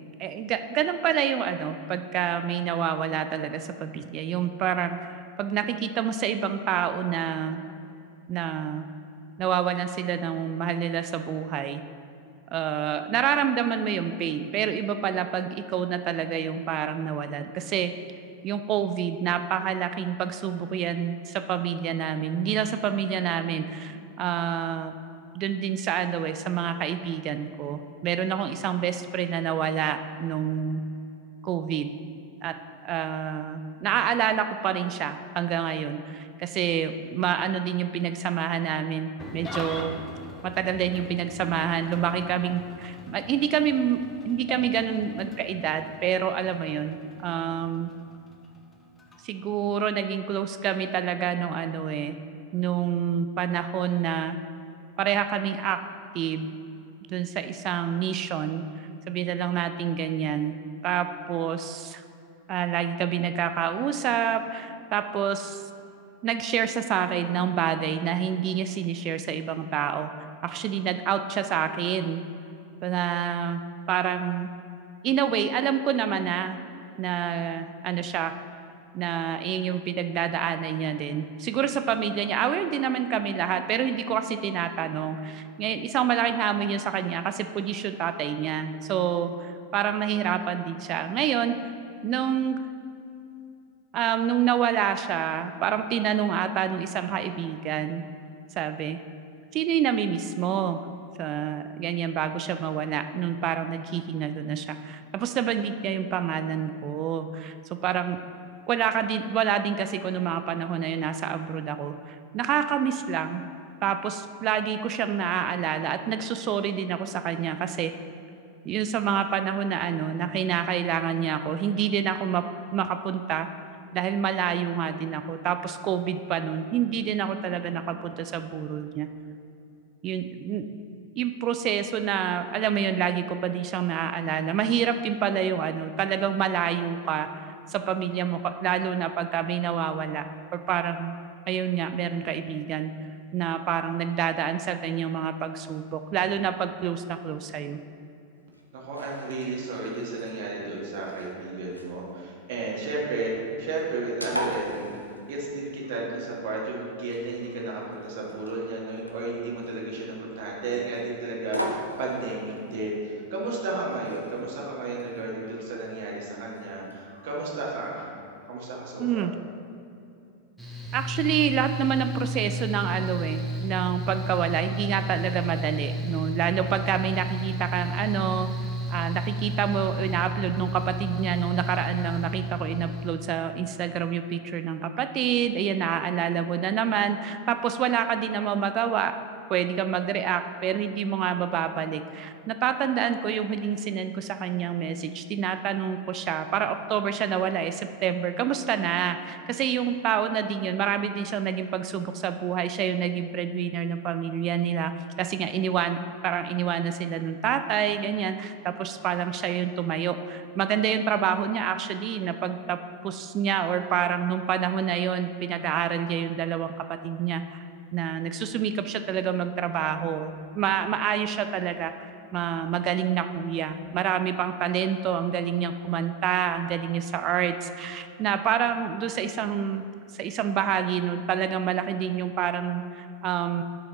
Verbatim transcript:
Eh, ga gano'n pala yung ano, pagka may nawawala talaga sa pamilya, yung parang 'pag nakikita mo sa ibang tao na na nawawalan sila ng mahal nila sa buhay, ah, nararamdaman mo yung pain. Pero iba pala 'pag ikaw na talaga yung parang nawalan. Kasi yung COVID, napakalaking pagsubok 'yan sa pamilya namin. Hindi lang sa pamilya namin, ah, dun din sa ano, eh, sa mga kaibigan ko. Meron akong isang best friend na nawala nung COVID at, ah, naaalala ko pa rin siya hanggang ngayon. Kasi maano din yung pinagsamahan namin, medyo matagal din yung pinagsamahan. Lumaki kaming ah, hindi kami hindi kami gano'n magkaedad, pero alam mo yun, um, siguro naging close kami talaga nung ano, eh, nung panahon na pareha kaming active dun sa isang mission, sabihin na lang natin ganyan. Tapos, ah, lagi kami nagkakausap, tapos nag-share siya sa'kin ng bagay na hindi niya sini-share sa ibang tao. Actually, nag-out siya sa'kin na parang in a way, alam ko naman na na ano siya, na iyon yung pinagdadaanan niya din. Siguro sa pamilya niya, aware din naman kami lahat, pero hindi ko kasi tinatanong. Ngayon, isang malaking hamon yun sa kanya kasi pulis yung tatay niya. So, parang nahihirapan din siya. Ngayon, nung, um, nung nawala siya, parang tinanong ata ng isang kaibigan, sabi, sino yung namimiss mo? Sa ganyan, bago siya mawala, nung parang naghihinalo na siya. Tapos nabanggit niya yung pangalan ko. So, parang wala ka din wala din kasi ko nung mga panahon na yun, nasa abroad ako. Nakakamiss lang, tapos lagi ko siyang naaalala at nagso-sorry din ako sa kanya kasi yun sa mga panahon na ano, na kinakailangan niya ako, hindi din ako map makapunta dahil malayo nga din ako. Tapos COVID pa nun, hindi din ako talaga nakapunta sa burol niya. Yun, yung proseso na, alam mo yun, lagi ko pa din siyang naaalala. Mahirap din pala yung ano, talagang malayo ka sa pamilya mo, lalo na pagka may nawawala. Or parang, ayun nga, meron kaibigan na parang nagdadaan sa ganyang mga pagsubok. Lalo na pag close na close sa'yo. Naku, I'm really sorry dun sa nangyari doon sa kaibigan mo. And siyempre, siyempre with ano rin, gets din kita dun sa part yung guilt na hindi ka nakapunta sa burol niya no, or hindi mo talaga siya napuntahan dahil nga din talaga pandemic din. Kamusta ka ngayon? Kamusta ka ngayon regarding dun sa nangyari sa kanya? Kamusta ka? Kamusta ka so far? Hmm. Actually, lahat naman ng proseso ng ano eh, ng pagkawala, hindi nga talaga madali, no? Lalo pagka may nakikita kang ano, ah, nakikita mo, ina-upload nung kapatid niya, nung nakaraan lang nakita ko in-upload sa Instagram yung picture ng kapatid, ayan, naaalala mo na naman. Tapos wala ka din naman magawa, pwede kang mag-react, pero hindi mo nga mababalik. Natatandaan ko yung huling sinend ko sa kanyang message, tinatanong ko siya, para October siya nawala eh, September, kamusta na? Kasi yung tao na din yun, marami din siyang naging pagsubok sa buhay, siya yung naging breadwinner ng pamilya nila. Kasi nga iniwan, parang iniwanan sila ng tatay, ganyan. Tapos parang siya yung tumayo. Maganda yung trabaho niya actually, na pagtapos niya or parang nung panahon na yon pinag-aaral niya yung dalawang kapatid niya na nagsusumikap siya talaga magtrabaho. Ma maayos siya talaga, ma magaling na kuya. Marami pang talento, ang galing niyang kumanta, ang galing niya sa arts. Na parang doon sa isang sa isang bahagi no, talagang malaki din yung parang um,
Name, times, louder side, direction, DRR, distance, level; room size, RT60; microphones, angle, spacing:
voice 1, 0.2-5.1 5.4-7.6 8.3-8.9 9.4-11.8 12.5-17.9 18.4-25.0 25.3-30.8 31.4-32.0 32.4-32.5 32.8-40.0 40.4-44.0 44.2-47.0 47.2-47.9 49.2-52.2 52.5-54.4 55.0-55.8 56.1-56.6 57.1-58.6 59.1-60.5 60.8-62.0 62.5-65.6 66.2-70.1 70.4-72.2 72.8-73.6 73.9-74.5 75.0-76.6 77.0-78.3 78.9-91.6 92.0-92.6 93.9-98.0 98.6-99.0 99.5-100.8 101.2-108.2 108.7-113.4 113.8-117.9 118.6-122.4 122.7-123.5 123.9-129.1 130.0-130.7 131.2-137.3 137.7-140.2 140.5-141.2 141.5-142.9 143.3-147.8 169.0-169.3 170.9-178.5 178.9-189.1 189.5-204.9 205.2-217.6 217.9-229.8 230.1-233.6, right 9 dB, 35° right, 9 dB, 0.4 m, -27 dB
Engine starting / Idling, 39.2-49.8, left 1 dB, 20° left, 0.8 m, -43 dB
sound 1, 148.4-168.1, equal, 90° right, 0.6 m, -41 dB
voice 2, 148.7-153.3 153.6-155.0 155.2-168.1 168.5-169.3, right 3 dB, 55° right, -2 dB, 1.5 m, -33 dB
Mechanical fan, 170.6-183.1, right 1 dB, ahead, 1.4 m, -32 dB
11.5 x 4.8 x 3.1 m, 2.6 s
figure-of-eight pair, 90°, 0 cm